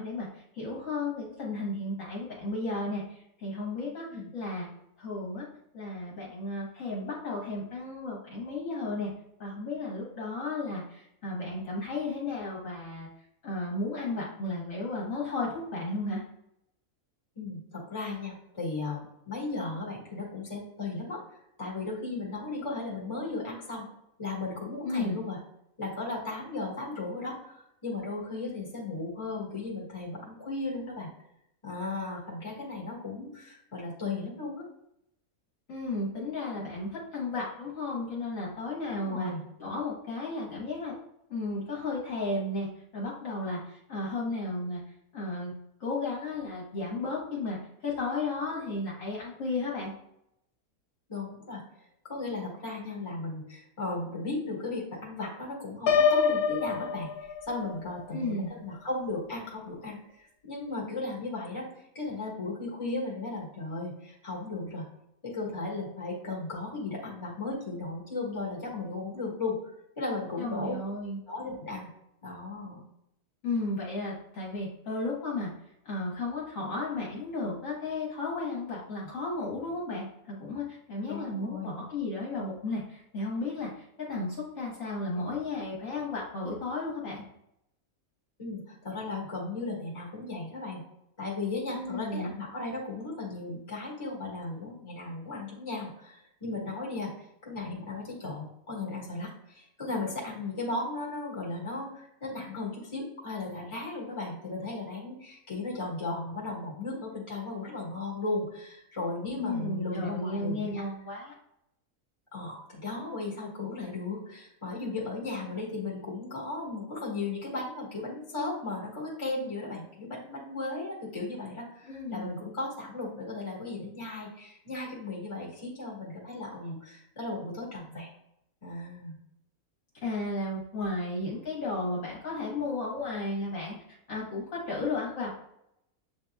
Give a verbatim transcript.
để mà hiểu hơn về cái tình hình hiện tại của bạn bây giờ nè. Thì hông biết á Ừm. là thường á là bạn, ờ, thèm bắt đầu thèm ăn vào khoảng mấy giờ nè? Và hổng biết là lúc đó là, ờ, bạn cảm thấy như thế nào và, ờ, muốn ăn vặt là, kiểu, là nó thôi thúc bạn luôn hả? Ừm, thật ra nha, thì, ờ, mấy giờ á bạn thì nó cũng sẽ tùy lắm á, tại vì đôi khi mình nói đi có thể là mình mới vừa ăn xong là mình cũng muốn thèm Ừm. luôn rồi, là cỡ là tám giờ, tám rưỡi rồi đó. Nhưng mà đôi khi á thì sẽ muộn hơn, kiểu như, mình thèm vào ăn khuya luôn đó bạn. À, thành ra cái này nó cũng, gọi là, tùy lắm luôn á. Ừm, tính ra là bạn thích ăn vặt, đúng hông? Cho nên là tối Đúng nào mà rồi. bỏ một cái là cảm giác là, ừm, có hơi thèm nè, rồi bắt đầu là, ờ, hôm nào là, ờ, cố gắng á là giảm bớt nhưng mà cái tối đó thì lại ăn khuya hả bạn? Đúng rồi, có nghĩa là thật ra nha là mình, ờ, mình biết được cái việc mà ăn vặt đó nó cũng hông có tốt cho mình tí nào hết bạn, xong rồi mình còn tự nhủ bản Ừm. thân là không được ăn, không được ăn. Nhưng mà, kiểu, làm như vậy đó, cái thành ra bữa khuya khuya á mình mới là "Trời ơi, hổng được rồi, cái cơ thể là phải cần có cái gì đó ăn vặt mới chịu nổi, chứ hông thôi là chắc là mình ngủ hổng được luôn." Thế là mình cũng Trời đổ ơi! đó để mình ăn, đó. Ừm, vậy là tại vì đôi lúc á mà, ờ, không có thỏa mãn được á cái thói quen ăn vặt là khó ngủ, đúng hông bạn? Và cũng, ơ, cảm giác là Đúng muốn rồi. bỏ cái gì đó vào bụng nè. Thì hông biết là cái tần suất ra sao, là mỗi ngày phải ăn vặt vào buổi tối luôn hả bạn? Ừm, thật ra là gần như là ngày nào cũng vậy đó bạn. Tại vì á nha, thật ra cái Ừm. ăn vặt ở đây nó cũng rất là nhiều cái chứ hông phải là muốn ngày nào mình cũng ăn giống nhau. Như mình nói đi ha, có ngày thì mình ăn cái cháy trộn, có ngày mình ăn xoài lắc, có ngày mình sẽ ăn những cái món nó nó, gọi là, nó nó nặng hơn chút xíu, có thể là gà rán luôn đó bạn. Thì mình thấy gà rán, kiểu như, nó giòn giòn, bắt đầu bọng nước ở bên trong nó cũng rất là ngon luôn. Rồi nếu mà mình Ừm, lười trời, ra ngoài nghe đường nghe nha ngon quá! Ờ, thì đó, bởi vì sao cưỡng lại được. Mà ví dụ như ở nhà mình đi thì mình cũng có một rất là nhiều những cái bánh mà, kiểu, bánh xốp mà nó có cái kem giữa đó bạn, kiểu, bánh bánh quế đó, kiểu, kiểu như vậy đó, là Ừm. mình cũng có sẵn luôn để có thể là có gì để nhai, nhai trong miệng như vậy khiến cho mình cảm thấy là, ừ, đó là một bữa tối trọn vẹn. À. À, là ngoài những cái đồ mà bạn có thể mua ở ngoài là bạn, à, cũng có trữ đồ ăn vặt?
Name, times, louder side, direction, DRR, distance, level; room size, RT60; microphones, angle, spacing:
voice 1, 0.0-4.1 4.3-4.7 5.0-5.5 5.7-9.1 9.4-13.1 13.4-16.2 24.8-25.2 35.7-39.3 39.6-41.0 41.3-42.7 42.9-44.8 45.1-45.5 45.8-47.6 47.8-49.9 58.1-58.5 70.4-71.2 73.4-75.5 75.8-87.2 91.7-92.3 109.4-111.3 121.9-122.3 130.0-135.3, left 2 dB, 60° left, -4 dB, 1.3 m, -34 dB
voice 2, 17.3-21.2 21.6-23.8 24.2-25.4 25.8-31.1 31.6-34.6 38.9-39.4 51.1-51.6 52.0-61.7 61.9-64.9 65.2-69.6 70.0-70.8 71.3-71.9 72.2-72.8 81.1-81.7 88.4-90.8 91.2-97.1 97.4-110.8 112.3-128.1 128.6-129.2, left 3 dB, 20° left, -4 dB, 1.3 m, -36 dB
Piano, 55.9-57.8, left 6 dB, 85° left, 0.5 m, -25 dB
7.6 x 2.8 x 2.2 m, 0.79 s
omnidirectional pair, 1.6 m